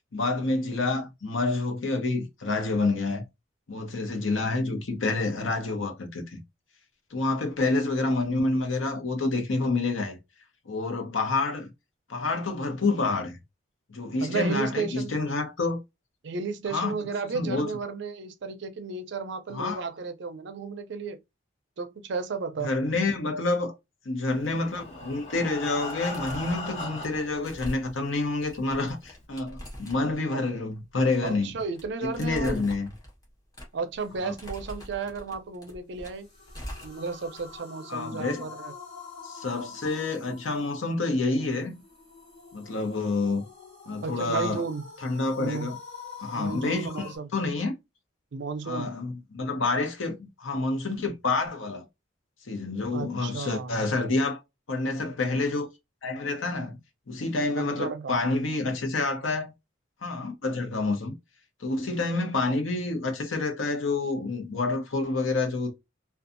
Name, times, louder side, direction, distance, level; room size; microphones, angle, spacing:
voice 1, 0.1-3.2 3.7-6.4 7.1-10.2 10.7-11.7 12.1-13.4 13.9-15.8 16.7-16.9 17.3-17.7 19.5-19.8 22.6-23.7 24.0-31.5 32.0-32.9 34.2-34.3 37.9-38.5 39.2-41.8 42.5-43.5 43.9-44.6 45.0-45.7 46.2-47.8 48.6-51.8 52.4-54.4 54.7-55.7 56.0-56.8 57.1-59.5 60.0-61.2 61.6-65.7, left 3 dB, 80° left, 0.7 m, -28 dB
voice 2, 14.2-15.1 16.2-21.2 21.8-22.7 30.3-30.4 31.2-32.6 33.7-36.3 36.8-38.7 43.9-44.9 45.4-45.7 46.3-47.3 48.3-48.9 52.9-53.8 57.6-58.2, right 4 dB, 60° right, 0.4 m, -33 dB
Breathing, 24.5-27.4 28.2-28.3 28.6-28.7 29.2-29.3, left 2 dB, 35° left, 1.3 m, -37 dB
sound 1, 25.9-37.6, equal, 20° left, 0.9 m, -42 dB
sound 2, 36.1-47.2, left 5 dB, 60° left, 1.8 m, -46 dB
2.6 x 2.3 x 2.5 m
head